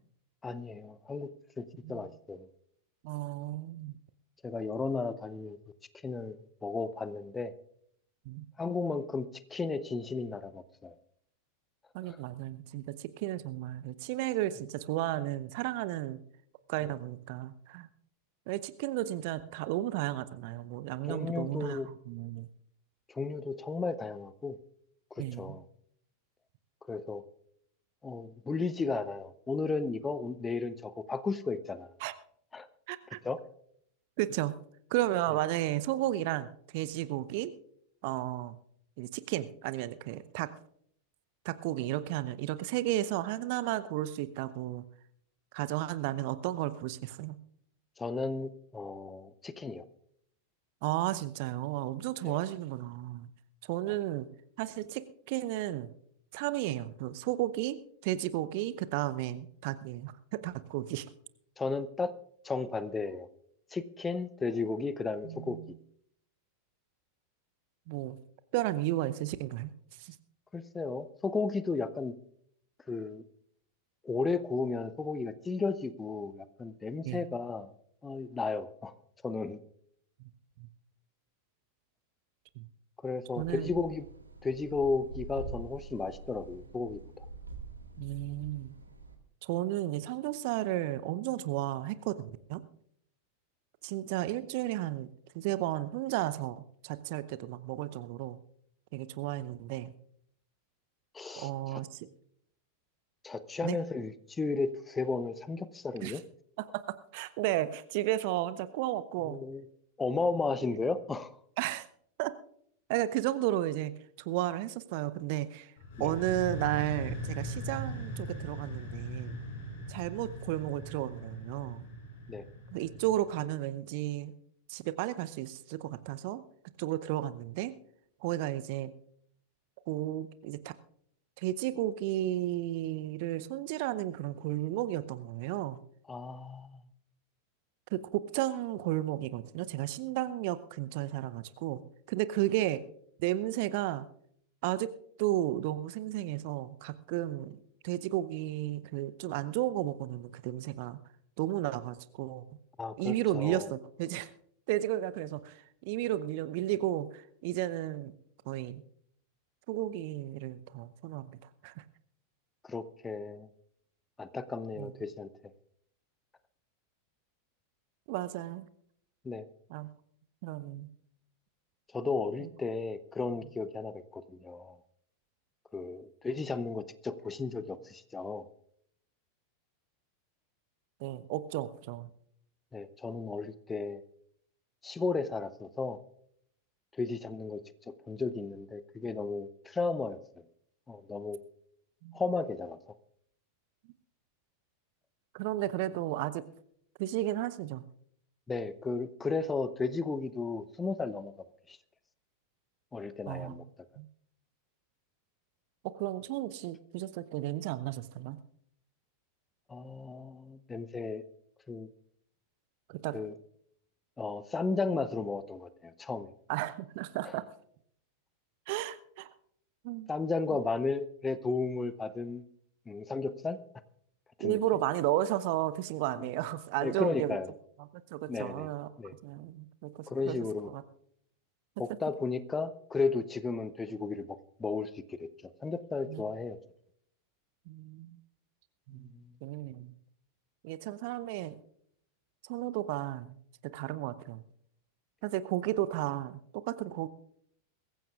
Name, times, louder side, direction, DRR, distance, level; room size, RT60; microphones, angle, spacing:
voice 1, 0.4-1.3 1.6-2.5 4.4-5.6 6.0-7.5 8.6-10.9 12.1-12.2 16.8-16.9 21.1-21.9 23.1-24.6 25.2-25.6 26.9-27.2 28.0-31.9 32.5-32.7 33.2-33.4 48.0-49.8 52.2-52.4 61.6-62.1 62.4-63.3 63.7-65.6 70.5-72.1 72.9-73.2 74.0-77.7 78.0-78.9 79.2-79.6 83.0-84.0 84.4-87.3 101.1-101.8 103.2-106.2 109.2-109.6 110.0-111.3 116.0-116.1 122.3-122.5 136.1-136.8 152.8-153.7 162.6-163.5 164.2-165.3 169.2-169.5 171.9-174.8 175.7-178.4 182.7-184.0 184.8-186.0 187.0-190.4 190.9-191.4 192.1-192.8 198.5-201.3 201.7-201.8 202.9-203.6 209.7-211.2 211.7-211.9 213.1-213.3 214.2-216.3 217.2-217.3 220.1-222.4 222.9-223.6 224.4-224.6 226.2-226.3 226.8-227.5 228.3-228.7 229.0-229.1 230.1-230.7 231.8-236.6 239.1-239.3, left 4 dB, 15° left, 15 dB, 0.7 m, -34 dB
voice 2, 3.0-4.0 8.3-8.4 11.9-16.2 16.7-17.9 18.5-22.5 25.2-25.6 32.0-32.1 32.9-33.2 34.2-34.6 34.9-37.5 38.0-38.6 39.0-40.5 41.4-44.8 45.5-47.4 50.8-53.3 53.7-54.3 54.6-55.0 55.3-55.9 56.3-57.8 58.0-61.1 65.2-65.7 67.9-68.2 68.5-69.7 70.0-70.2 77.0-77.3 80.2-80.3 80.6-80.7 82.6-82.7 83.4-83.7 88.0-88.7 89.4-92.6 93.8-95.1 95.3-98.4 98.9-99.9 101.3-102.1 103.6-103.8 106.0-106.2 106.6-106.8 107.1-109.4 111.6-111.9 112.2-112.3 112.9-113.9 114.3-115.7 116.0-119.4 119.9-121.9 122.7-124.3 124.7-126.4 126.8-127.7 128.2-128.9 129.9-130.7 131.4-135.8 137.9-141.8 142.1-142.8 143.2-144.0 144.6-144.9 145.2-147.6 147.8-151.0 151.4-152.4 153.0-154.3 154.7-158.1 158.5-158.8 159.7-161.4 161.6-161.8 164.7-164.9 168.1-168.7 169.7-169.9 170.4-170.9 172.4-172.5 181.0-182.1 192.0-192.2 195.3-196.4 197.0-197.8 203.3-203.5 204.0-204.1 205.9-208.4 212.9-213.2 216.5-217.4 218.7-219.3 219.8-220.1 224.4-227.4 228.1-228.9 229.2-230.4 230.7-230.8 236.1-236.2 237.7-238.2 238.9-239.1 239.4-239.9 240.6-241.6 242.4-243.4 243.6-244.4 245.2-247.1, right 15 dB, 50° right, 15 dB, 0.7 m, -33 dB
sound 1, 83.4-89.1, right 3 dB, 80° right, 1.8 m, -45 dB
sound 2, 115.8-123.4, right 1 dB, 55° left, 4.7 m, -40 dB
22.5 x 15.0 x 2.4 m, 0.66 s
figure-of-eight pair, 90°, 0 cm